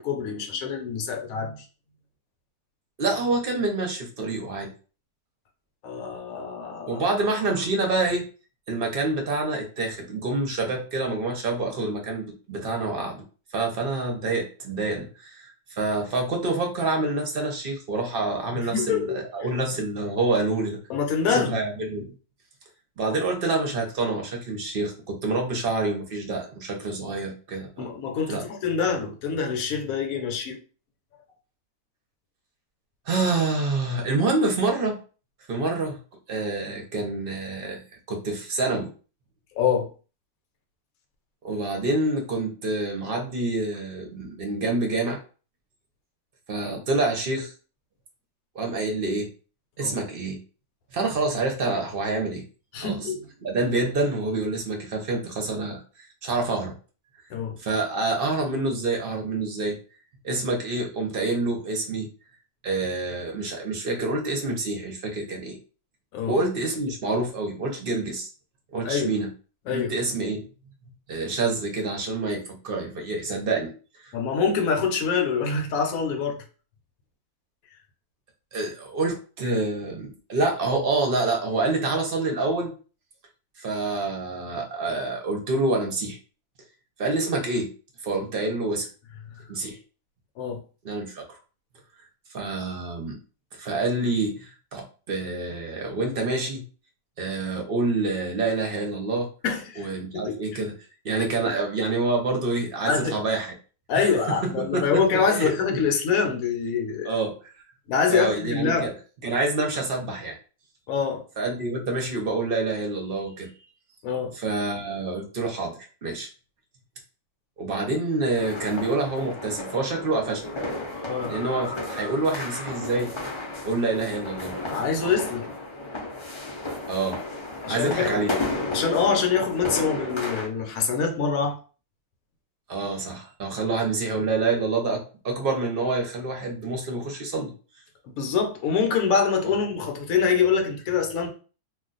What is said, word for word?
كوبري مش عشان النساء بتعدي. لا هو كمل ماشي في طريقه عادي. آه. وبعد ما احنا مشينا بقى ايه المكان بتاعنا اتاخد، جم شباب كده مجموعة شباب واخدوا المكان بتاعنا وقعدوا، ف- فانا اتضايقت اتضايقنا. ف... فكنت بفكر اعمل نفسي انا الشيخ واروح اعمل نفس ال... اقول نفس اللي هو قالوا لي ده، طب ما اشوف تندهله. هيعملوا ايه. بعدين قلت لا مش هيقتنعوا، شكلي مش شيخ، وكنت مربي شعري ومفيش دقن وشكلي صغير وكده، ما ما فقلت كنت لا. تروح تندهله، تنده للشيخ ده يجي يمشيه. آه المهم في مرة في مرة آه كان آه كنت في ثانوي، اه وبعدين كنت آه، معدي آه، من جنب جامع، فطلع شيخ وقام قايل لي ايه اه اسمك ايه. فانا خلاص عرفت هو هيعمل ايه، خلاص بدان بيدن وهو بيقول لي اسمك ايه، ففهمت خلاص انا مش هعرف اهرب. اه فاهرب منه ازاي اهرب منه ازاي اسمك ايه، قمت قايل له اسمي آه مش مش فاكر، قلت اسم مسيحي مش فاكر كان ايه، اه وقلت اسم مش معروف قوي، ما قلتش جرجس ما قلتش ايوه مينا، قلت ايوه. اسم ايه آه شاذ كده عشان ما يفكر يصدقني. طب ما ممكن ما ياخدش باله يقول لك تعالى صلي برضه. آه، قلت آه، لا هو اه لا لا هو قال لي تعالى صلي الاول، فقلت له انا مسيحي، فقال لي اسمك ايه، فقلت قايل له اسم مسيحي اه انا مش فاكره. ف فقال لي طب آه، وانت ماشي آه، قول آه، لا اله الا الله ومش عارف ايه كده، يعني كان يعني هو برضه ايه عايز عايز- يطلع بأي حاجه. ايوه، ده ده هو كان عايز يدخلك الاسلام دي، اه ده عايز اه يقفل يعني كان اللعب. كان عايز امشي اسبح يعني. اه فقال لي وانت ماشي يبقى قول لا اله الا الله وكده، اه فقلت له حاضر ماشي. وبعدين آه، كان بيقولها هو مبتسم، فهو شكله قفشني، اه لان هو هيقول واحد مسيحي ازاي قول لا اله الا الله. عايزه يسلم اه عايز عشان يضحك ياخد، عليه. عشان اه عشان ياخد ماكسيموم من من الحسنات مره واحده. اه صح، لو خلى واحد مسيحي يقول لا اله الا الله ده أك- اكبر من ان هو يخلي واحد مسلم يخش يصلي. بالظبط، وممكن بعد ما تقولهم بخطوتين هيجي يقول لك انت كده اسلمت.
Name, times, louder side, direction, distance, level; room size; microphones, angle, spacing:
voice 1, 0.0-1.6 5.8-7.0 18.7-19.5 20.9-21.6 27.8-30.6 39.5-39.9 49.8-50.0 52.7-53.3 57.3-57.6 66.1-66.4 68.8-69.1 69.7-69.9 74.1-76.4 89.4-89.5 90.4-90.6 99.4-100.4 101.5-101.6 102.8-103.2 103.9-107.1 107.9-108.9 110.9-111.2 114.0-114.3 121.1-121.3 124.7-125.5 127.6-128.2 128.7-131.6 138.1-141.3, left 6 dB, 70° left, 1.1 m, -25 dB
voice 2, 3.0-4.7 6.9-8.3 8.7-13.2 13.5-15.5 15.8-20.8 21.3-22.1 23.0-27.9 28.3-28.4 33.1-35.0 35.5-36.0 36.3-37.8 38.1-38.9 41.4-45.2 46.5-47.5 48.5-49.3 49.8-50.4 50.9-52.4 52.8-53.0 53.4-56.7 57.6-59.8 60.2-62.1 62.6-65.6 66.3-68.3 68.7-69.3 69.7-70.5 71.1-73.7 74.0-74.1 78.5-82.7 83.6-86.2 87.0-87.7 88.0-88.8 89.5-89.8 90.8-91.4 92.3-93.2 93.6-96.6 97.2-99.3 99.8-100.7 101.0-103.5 103.9-104.1 104.4-105.0 105.4-105.5 107.0-107.4 108.1-108.9 109.2-110.3 111.4-113.5 114.3-116.3 117.6-120.4 121.3-123.1 123.6-124.6 125.0-125.1 126.9-127.2 127.7-128.3 132.7-137.5, right 3 dB, 50° right, 0.7 m, -27 dB
sound 1, 118.3-130.5, left 2 dB, 30° left, 0.5 m, -33 dB
2.4 x 2.2 x 3.9 m
omnidirectional pair, 1.6 m